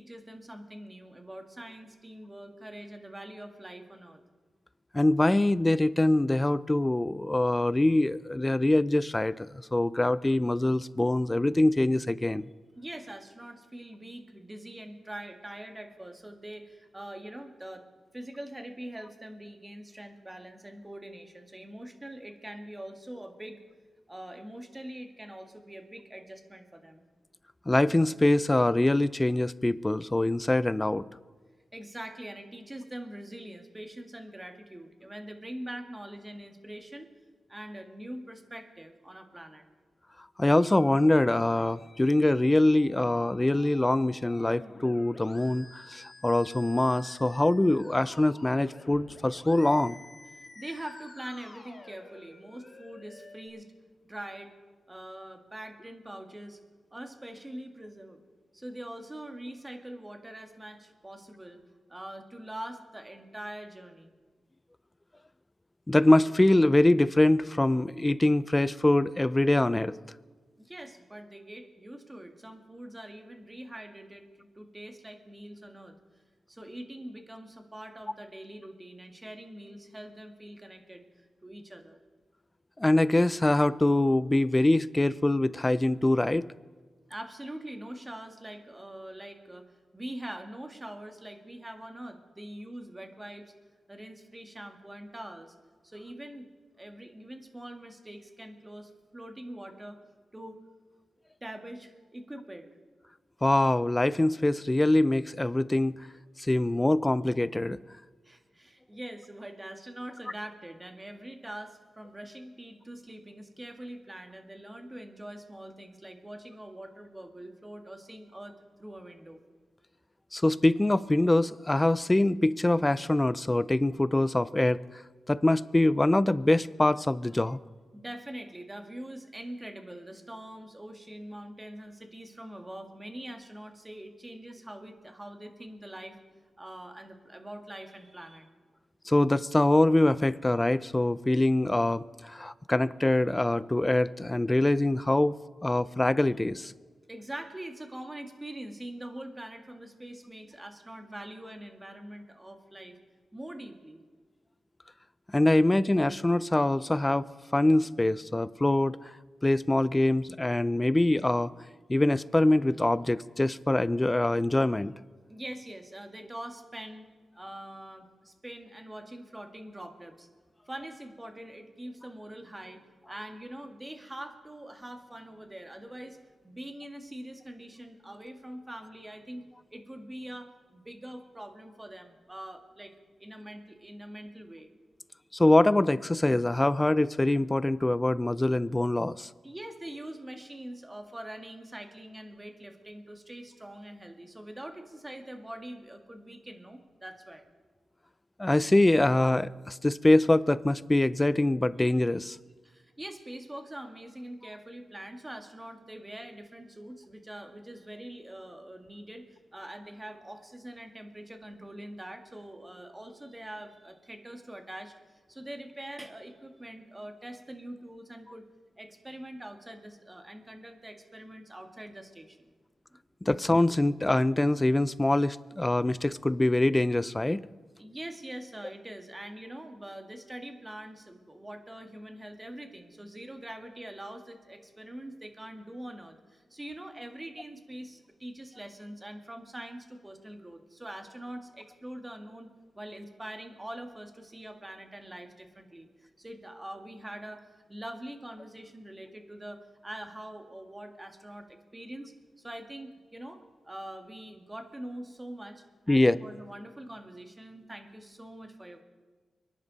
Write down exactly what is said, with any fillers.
teaches them something new about science, teamwork, courage, and the value of life on Earth. And why they return, they have to uh, re they readjust, right? So gravity, muscles, bones, everything changes again. Yes, astronauts feel weak, dizzy, and tri- tired at first. So they, uh, you know, the physical therapy helps them regain strength, balance, and coordination. So emotional, it can be also a big, uh, emotionally, it can also be a big adjustment for them. Life in space uh, really changes people, so inside and out. Exactly, and it teaches them resilience, patience, and gratitude when they bring back knowledge and inspiration and a new perspective on our planet. I also wondered uh, during a really, uh, really long mission, life to the moon or also Mars. So, how do astronauts manage food for so long? They have to plan everything carefully. Most food is freezed, dried, uh, packed in pouches, or specially preserved. So they also recycle water as much possible uh, to last the entire journey. That must feel very different from eating fresh food every day on Earth. Yes, but they get used to it. Some foods are even rehydrated to, to taste like meals on Earth. So eating becomes a part of the daily routine, and sharing meals help them feel connected to each other. And I guess I have to be very careful with hygiene too, right? Absolutely, no showers like uh, like uh, we have no showers like we have on Earth. They use wet wipes, rinse-free shampoo, and towels. So even every even small mistakes can cause floating water to damage equipment. Wow, life in space really makes everything seem more complicated. Yes, but astronauts adapted, and every task from brushing teeth to sleeping is carefully planned, and they learn to enjoy small things like watching a water bubble float or seeing Earth through a window. So speaking of windows, I have seen picture of astronauts uh, taking photos of Earth. That must be one of the best parts of the job. Definitely, the view is incredible. The storms, ocean, mountains, and cities from above. Many astronauts say it changes how we th- how they think the life uh, and the, about life and planet. So that's the overview effect, uh, right? So feeling uh, connected uh, to Earth and realizing how uh, fragile it is. Exactly, it's a common experience. Seeing the whole planet from the space makes astronaut value and environment of life more deeply. And I imagine astronauts also have fun in space, uh, float, play small games, and maybe uh, even experiment with objects just for enjoy- uh, enjoyment. Yes, yes. Uh, they toss, spin, uh, spin, and watching floating droplets. Fun is important. It keeps the moral high, and you know they have to have fun over there. Otherwise, being in a serious condition away from family, I think it would be a bigger problem for them. Uh, like in a mental in a mental way. So, what about the exercise? I have heard it's very important to avoid muscle and bone loss. Yes, they use machines uh, for running, cycling, and weightlifting to stay strong and healthy. So without exercise, their body uh, could weaken. No, that's why. I see uh, the spacewalk that must be exciting but dangerous. Yes, spacewalks are amazing and carefully planned. So astronauts they wear different suits, which are which is very uh, needed, uh, and they have oxygen and temperature control in that. So uh, also they have uh, theaters to attach. So they repair uh, equipment, uh, test the new tools, and could experiment outside this uh, and conduct the experiments outside the station. That sounds in- uh, intense. Even small uh, mistakes could be very dangerous, right? Yes, yes, uh, it is. And you know, uh, they study plants, water, human health, everything. So, zero gravity allows the experiments they can't do on Earth. So, you know, every day in space teaches lessons and from science to personal growth. So, astronauts explore the unknown while inspiring all of us to see our planet and lives differently. So, it, uh, we had a lovely conversation related to the uh, how or what astronaut experience. So, I think, you know, uh, we got to know so much and it Yes. was a wonderful conversation. Thank you so much for your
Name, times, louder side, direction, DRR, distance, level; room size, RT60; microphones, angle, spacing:
voice 1, 0.0-4.2 12.8-17.9 18.1-23.6 24.1-27.0 31.7-37.1 37.5-39.7 50.3-53.7 54.1-54.5 54.9-56.6 56.9-58.2 58.5-61.6 61.9-64.1 70.6-76.0 76.5-82.0 87.1-89.7 89.9-93.5 93.9-95.5 95.8-96.5 96.8-100.0 100.3-100.6 101.4-102.7 108.2-118.5 118.8-119.4 127.9-136.2 136.6-138.5 147.1-153.0 153.3-154.0 165.3-167.1 167.4-170.3 170.7-176.2 176.4-182.9 183.2-184.7 189.4-197.4 202.6-218.5 218.8-222.5 222.9-223.0 227.8-258.8, right 1 dB, 20° right, 5 dB, 2.0 m, -44 dB
voice 2, 4.9-12.5 27.7-31.0 40.4-50.0 65.9-69.9 82.8-86.5 103.4-106.0 106.5-107.8 120.3-124.8 125.3-127.6 139.1-145.4 145.6-146.7 155.3-157.3 157.5-159.1 159.4-161.5 161.9-164.9 185.3-189.3 198.4-202.4 223.2-227.4 255.9-256.2, left 1 dB, 20° left, 17 dB, 0.5 m, -24 dB
Musical instrument, 40.5-53.5, left 3 dB, 45° left, 1.8 m, -52 dB
24.0 x 10.5 x 4.2 m, 1.4 s
cardioid pair, 60°, 0 cm